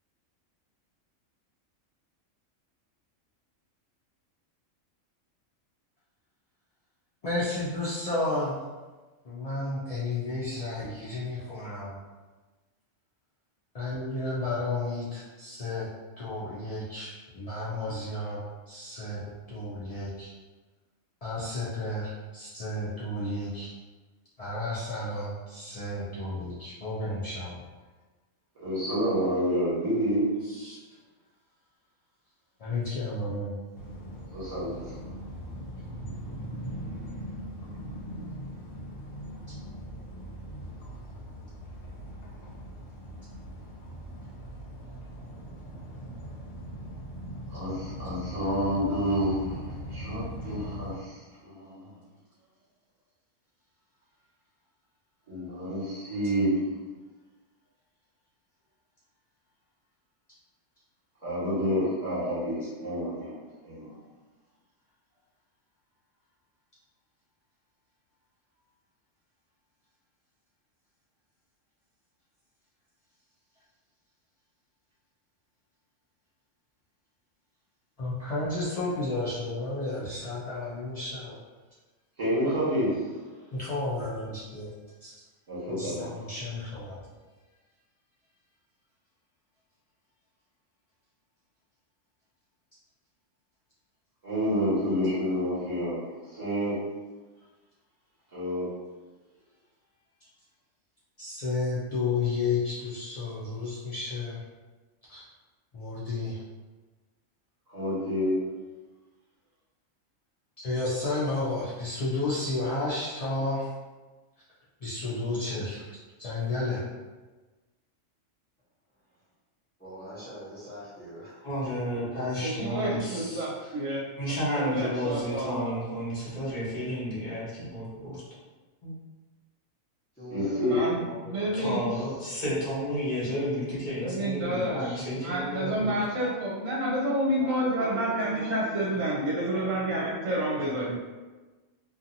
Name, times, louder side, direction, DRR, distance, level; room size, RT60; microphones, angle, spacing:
voice 1, 7.2-8.6 9.2-12.0 13.7-15.9 16.2-19.2 19.5-20.3 21.2-23.7 24.4-27.6 30.4-30.8 32.6-33.6 78.0-81.4 83.5-84.7 85.0-85.1 85.7-87.1 101.2-104.4 105.1-105.3 105.7-106.4 110.6-113.7 114.8-115.9 116.2-116.8, left 2 dB, 75° left, -8 dB, 0.3 m, -32 dB
voice 2, 28.6-30.3 30.6-30.7 34.3-35.0 47.5-51.9 55.3-56.8 61.2-63.3 63.6-63.9 82.2-83.3 85.5-86.3 94.2-96.8 98.3-98.7 107.7-108.4 130.3-130.8, equal, 30° right, -10 dB, 1.3 m, -29 dB
sound 1, 33.7-50.9, equal, 60° left, 0.7 m, -40 dB
voice 3, 119.8-121.6 122.1-122.2 130.2-131.8 137.4-140.2, equal, 10° left, -9 dB, 0.7 m, -43 dB
voice 4, 121.4-123.4 124.2-128.2 128.8-129.0 131.0-131.1 131.5-135.9, equal, 40° left, -8 dB, 1.0 m, -32 dB
voice 5, 122.4-125.8 130.6-132.0 134.0-141.0, right 1 dB, 70° right, -4 dB, 0.9 m, -29 dB
2.6 x 2.4 x 2.6 m, 1.2 s
omnidirectional pair, 1.3 m